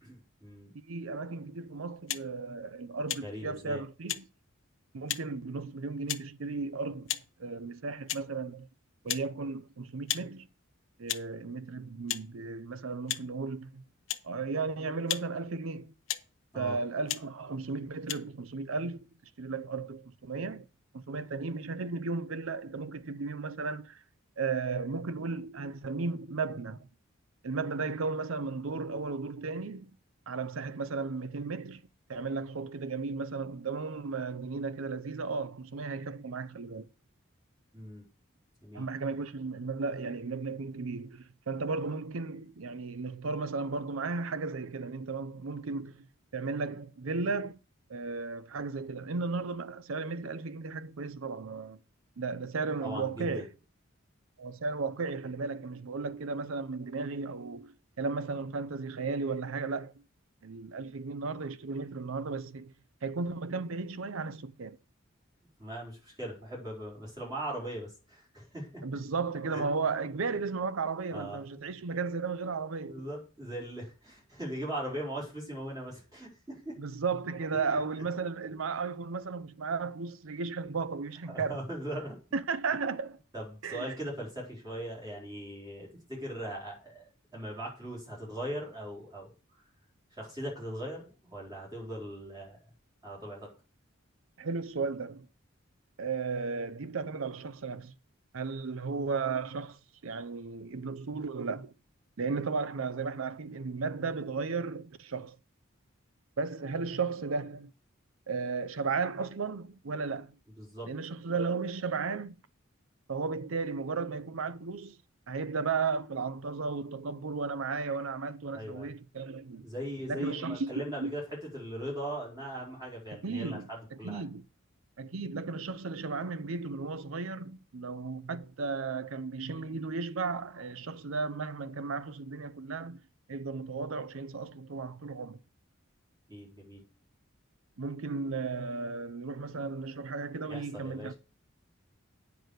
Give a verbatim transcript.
مم. في اماكن كتير في مصر آه، الارض فيها غريبة بسعر ازاي؟ رخيص. ممكن بنص مليون جنيه تشتري ارض آه، مساحه مثلا وليكن خمسمائة متر. آه، المتر ب- مثلا ممكن نقول آه، يعني يعملوا مثلا ألف جنيه. اه. فال ألف خمسمائة متر ب خمسمائة ألف، تشتري لك ارض ب خمسمائة. خمسمائة التانيين مش هتبني بيهم فيلا، انت ممكن تبني بيهم مثلا آه، ممكن نقول هنسميه مبنى. المبنى ده يتكون مثلا من دور اول ودور تاني على مساحه مثلا مئتين متر. تعمل لك حوض كده جميل مثلا قدامهم، آه، جنينه كده لذيذه. اه خمسمائة هيكفوا معاك، خلي بالك. مم. اهم جميل. حاجه ما يكونش المبنى، يعني المبنى يكون كبير. فانت برضو ممكن يعني نختار مثلا برضو معاها حاجه زي كده، ان انت ممكن تعمل لك فيلا آه، في حاجه زي كده. لان النهارده بقى سعر متر ألف جنيه دي حاجه كويسه طبعا. آه، ده ده سعر طبعا واقعي. جدا. هو سعر واقعي، خلي بالك. مش بقول لك كده مثلا من دماغي او كلام مثلا فانتزي خيالي ولا حاجه، لا. ال ألف جنيه النهارده يشتروا متر النهارده، بس هيكون في مكان بعيد شويه عن السكان. ما مش مشكلة، بحب أبقى- بس لو معاه عربية بس. بالظبط كده، ما هو اجباري لازم معاك عربيه، ما انت مش اه هتعيش في مكان زي ده من غير عربيه. بالظبط، زي اللي, اللي يجيب عربية معهوش فلوس يمونها مثلا. بالظبط كده، او مثلا اللي معاه ايفون مثلا ومش معاه فلوس يشحن باقه ويشحن كارت. بالظبط. طب سؤال كده فلسفي شوية، يعني تفتكر ه- لما يبقى معاك فلوس هتتغير، أو أو شخصيتك هتتغير، ولا هتفضل آه، على طبيعتك؟ حلو السؤال ده. آه، دي بتعتمد على الشخص نفسه. هل هو شخص يعني ابن اصول ولا لا؟ لان طبعا احنا زي ما احنا عارفين ان الماده بتغير الشخص. بس هل الشخص ده آه، شبعان اصلا ولا لا؟ لان بالظبط. الشخص ده لو مش شبعان، فهو بالتالي مجرد ما يكون معاه الفلوس هيبدا بقى في العنطزه والتكبر، وانا معايا وانا عملت وانا أيوه أيوه. سويت والكلام ده كله. زي لكن زي ما الشخص اتكلمنا قبل كده في حتة الرضا، إنها أهم حاجة فعلا، هي اللي اكيد هتحدد كل حاجة. اكيد اكيد، لكن الشخص اللي شبعان من بيته من وهو صغير، لو حتى كان بيشم ايده يشبع، الشخص ده مهما كان معاه فلوس الدنيا كلها هيفضل متواضع ومش هينسى اصله طبعا طول عمره. جميل جميل. ممكن آه، نروح مثلا نشرب حاجه كده يحصل يا ونكمل كلام. باشا.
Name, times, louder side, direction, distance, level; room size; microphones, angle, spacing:
voice 1, 0.0-0.7 3.2-3.8 16.5-16.8 37.7-38.0 38.6-38.9 52.8-53.5 65.6-69.0 69.5-69.6 71.1-71.6 72.8-76.8 77.7-77.8 81.3-82.2 83.3-89.3 90.1-92.6 93.0-93.5 110.6-110.9 118.5-118.9 119.6-124.2 136.3-136.8 140.5-141.1, right 1 dB, 20° right, 4.3 m, -40 dB
voice 2, 0.8-4.3 4.9-8.7 9.0-10.5 11.0-13.8 14.2-15.9 16.5-19.1 19.4-20.7 20.9-24.0 24.4-26.9 27.4-29.9 30.3-31.8 32.1-36.9 38.7-46.1 46.3-47.6 47.9-51.8 52.2-53.4 54.4-59.9 60.4-62.7 63.0-64.8 68.8-73.1 76.8-81.6 82.3-83.2 83.6-83.9 94.4-95.3 96.0-97.9 98.3-101.7 102.2-105.4 106.4-107.7 108.3-110.3 110.9-112.4 113.1-115.0 115.3-119.7 120.1-121.1 123.2-124.4 125.0-133.0 133.3-135.4 137.8-141.1, right 4 dB, 80° right, 0.6 m, -35 dB
sound 1, 2.1-2.3 3.1-3.3 4.1-4.2 5.1-5.2 6.1-6.2 7.1-7.3 8.1-8.2 9.1-9.3 10.1-10.3 11.1-11.3 12.1-12.2 13.1-13.2 14.1-14.3 15.1-15.2 16.1-16.3 17.1-17.2 18.1-18.2, left 12 dB, 80° left, 0.7 m, -34 dB
9.2 x 4.7 x 6.5 m
head